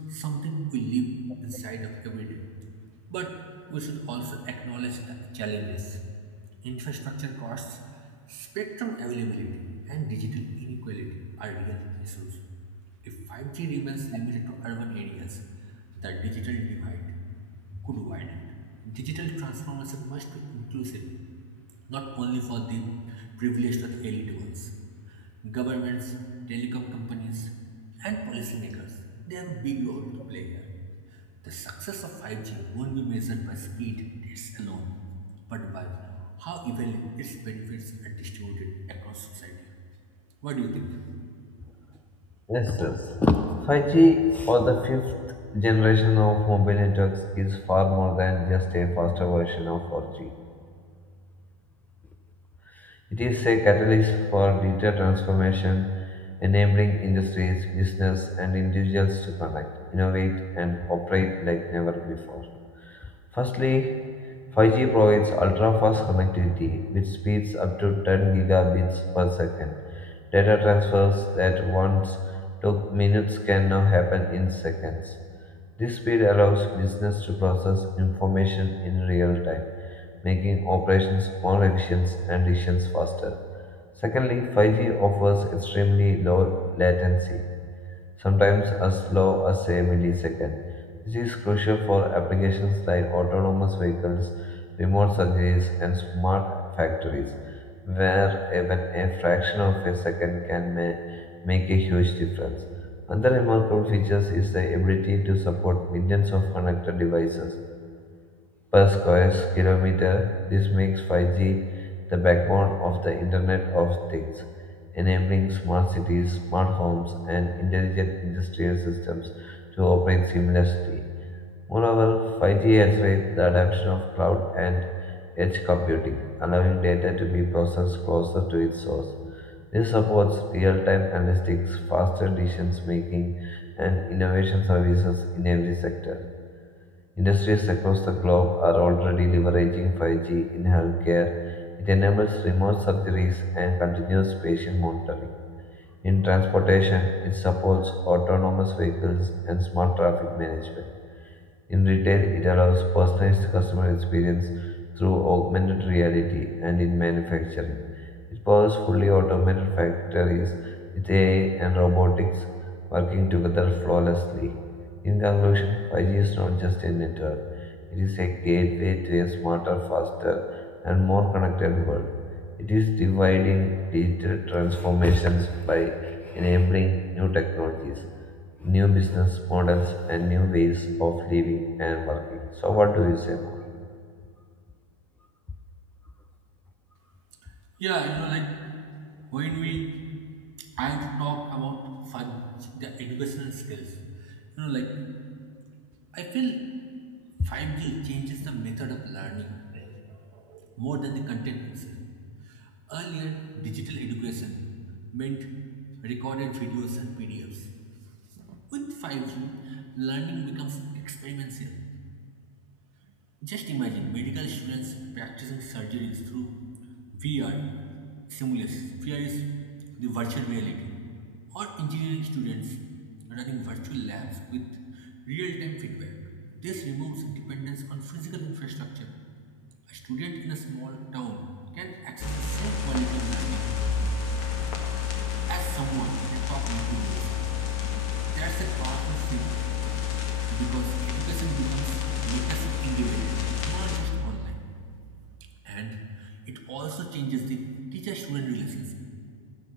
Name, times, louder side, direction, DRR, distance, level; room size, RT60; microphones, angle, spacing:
voice 1, 0.1-1.1 1.4-2.4 3.1-3.3 3.7-6.0 6.6-12.4 13.0-15.4 15.7-17.1 17.8-18.4 18.8-21.1 21.9-24.7 25.1-26.1 26.5-27.5 28.0-29.0 29.3-30.7 31.1-34.9 35.4-39.7 40.4-41.0 187.4-187.5 187.8-188.5 189.3-190.0 190.6-194.9 196.1-196.6 197.4-202.0 202.4-204.6 205.1-205.5 206.0-207.7 208.4-211.8 213.4-216.6 217.1-217.6 218.3-219.4 220.0-220.9 221.5-222.8 223.3-224.7 224.9-226.1 226.5-229.1 229.9-231.4 231.7-233.7 235.5-237.5 238.2-239.5 239.9-240.0 240.5-244.6 245.6-248.9, right 4 dB, 60° right, 4 dB, 1.2 m, -33 dB
voice 2, 42.5-45.2 45.5-50.3 52.7-62.5 62.8-63.0 63.3-64.0 64.5-75.2 75.8-83.4 84.0-87.4 88.2-90.6 91.1-97.6 97.9-102.6 103.1-107.5 108.7-114.4 114.9-121.0 121.7-124.9 125.3-136.2 137.2-145.3 146.0-150.9 151.7-162.5 162.9-164.6 165.0-172.1 172.6-178.0 178.6-183.6, left 2 dB, 10° left, 6 dB, 0.4 m, -23 dB
sound 1, 232.2-244.0, left 8 dB, 50° left, 1.6 m, -29 dB
12.0 x 4.1 x 7.9 m, 2.2 s
hypercardioid pair, 120°, 18 cm